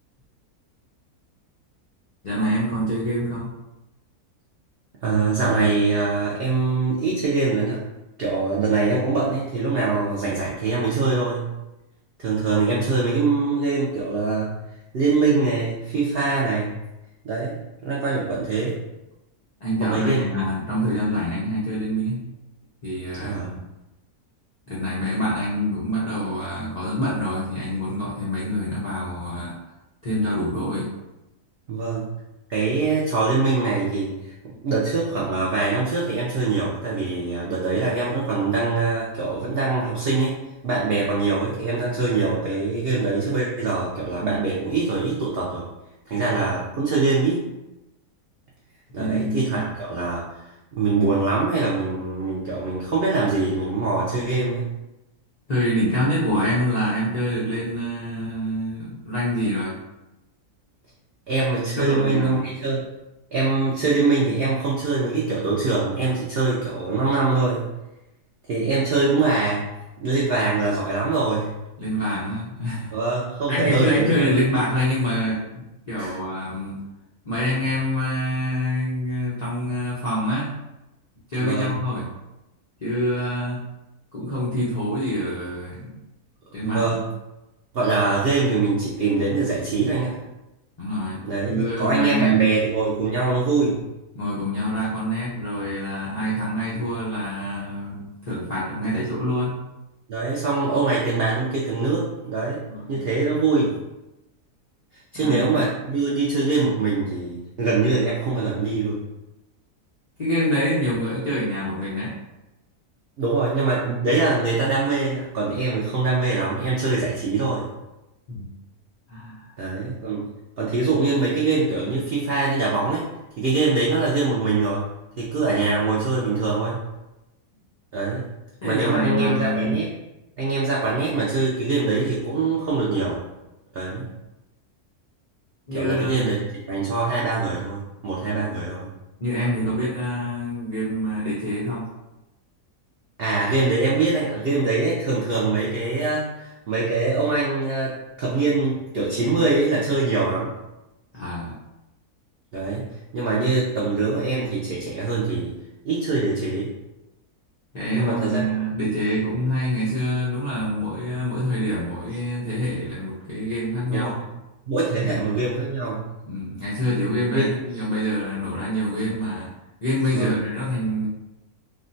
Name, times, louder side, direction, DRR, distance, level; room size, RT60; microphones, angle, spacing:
voice 1, 2.2-3.5 19.6-22.2 22.8-23.6 24.7-29.6 30.0-30.9 46.1-46.2 49.0-49.6 55.5-59.8 61.6-62.3 71.8-73.0 73.5-76.8 77.2-80.5 81.3-82.1 82.8-83.6 84.1-86.0 86.5-87.0 90.8-92.6 94.1-99.6 102.7-103.0 105.1-105.4 110.2-112.2 118.3-118.5 119.1-119.5 128.6-129.8 134.0-134.1 135.7-136.3 139.2-141.9 151.1-151.6 157.7-164.2 165.0-165.2 166.2-169.5 169.8-171.0, equal, 65° left, -8 dB, 0.4 m, -26 dB
voice 2, 5.0-7.8 8.2-11.5 12.2-14.6 14.9-16.7 17.2-18.8 19.8-20.3 23.2-23.5 31.7-32.1 32.5-45.7 46.1-47.4 48.9-50.2 50.7-54.7 61.3-62.9 63.3-67.7 68.5-69.7 70.0-71.5 72.9-74.3 76.0-76.2 81.4-81.7 86.6-87.1 87.7-90.2 91.2-93.8 96.7-96.9 98.8-99.0 100.1-102.6 102.9-103.7 105.1-109.0 113.2-117.7 119.6-123.1 123.4-124.8 125.2-126.8 127.9-128.2 128.6-129.9 130.4-133.2 133.7-134.1 135.7-136.4 136.7-138.9 143.2-150.5 152.5-155.6 155.8-156.7 157.9-158.4 163.8-164.2 164.7-166.1 167.3-167.5 170.1-170.3, right 3 dB, 75° right, -5 dB, 0.5 m, -23 dB
3.6 x 2.1 x 2.6 m, 0.96 s
omnidirectional pair, 1.6 m